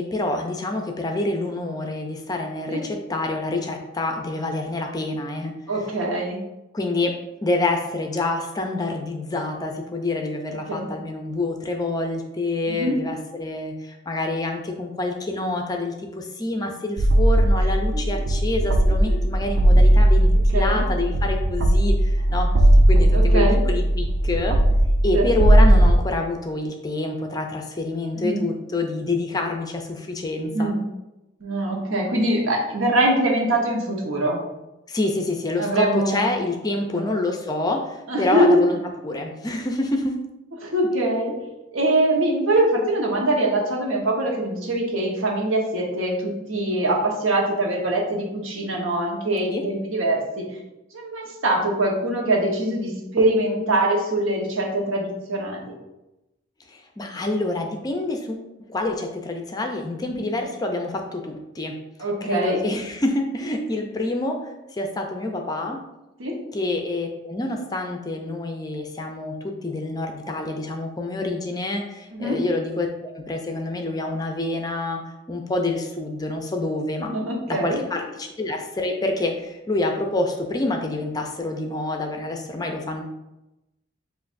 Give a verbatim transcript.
Però diciamo che per avere l'onore di stare nel ricettario la ricetta deve valerne la pena, eh. Quindi deve essere già standardizzata, si può dire, devi averla fatta Sì. almeno un due o tre volte, deve Mh-mh. essere magari anche con qualche nota del tipo: "Sì, ma se il forno ha la luce accesa, se lo metti magari in modalità Okay. ventilata devi fare così", no, quindi tutti quei Okay. piccoli trick. E per Sì. ora non ho ancora avuto il tempo, tra trasferimento e Mh. tutto, di dedicarmici a sufficienza. Mh. Ah, okay, quindi, ehm, verrà implementato in futuro. Sì, sì, sì, sì, lo scopo c'è, Avremo il tempo non lo so, però la volontà pure. Okay. E mi volevo farti una domanda riallacciandomi un po' a quello che mi dicevi che in famiglia siete tutti "appassionati" tra virgolette di cucina, no, anche in Sì. tempi diversi. C'è mai stato qualcuno che ha deciso di sperimentare sulle ricette tradizionali? Mah, allora dipende su quali ricette tradizionali, in tempi diversi lo abbiamo fatto tutti. Credo che Okay. il primo sia stato mio papà Sì. che, ehm, nonostante noi siamo tutti del Nord Italia, diciamo come origine, ehm, Mh-mh. io lo dico sempre, secondo me lui ha una vena un po' del Sud, non so dove, ma da qualche Okay. parte ci deve essere, perché lui ha proposto prima che diventassero di moda, perché adesso ormai lo fan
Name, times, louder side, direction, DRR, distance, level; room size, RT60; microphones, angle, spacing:
voice 1, 0.0-5.5 6.7-22.5 22.9-24.6 25.0-30.7 34.9-38.8 39.0-40.2 49.5-49.6 56.7-58.4 58.7-64.4 64.7-65.8 66.5-75.0 75.3-77.1 77.5-83.0, left 2 dB, 20° left, 3 dB, 0.4 m, -27 dB
voice 2, 5.7-6.4 10.7-10.9 12.6-13.0 17.9-18.0 19.1-19.2 20.5-20.8 23.1-23.6 25.1-25.3 28.2-28.4 30.5-30.8 31.4-34.4 35.6-36.3 36.9-37.0 38.1-38.6 40.6-41.3 41.7-50.6 50.9-55.8 60.1-60.2 62.0-62.6 66.2-66.4 72.1-72.4 77.0-77.8, right 1 dB, 85° right, -1 dB, 1.0 m, -23 dB
sound 1, 17.0-26.0, right 1 dB, 60° right, 0.4 m, -17 dB
7.3 x 2.5 x 2.5 m, 0.96 s
head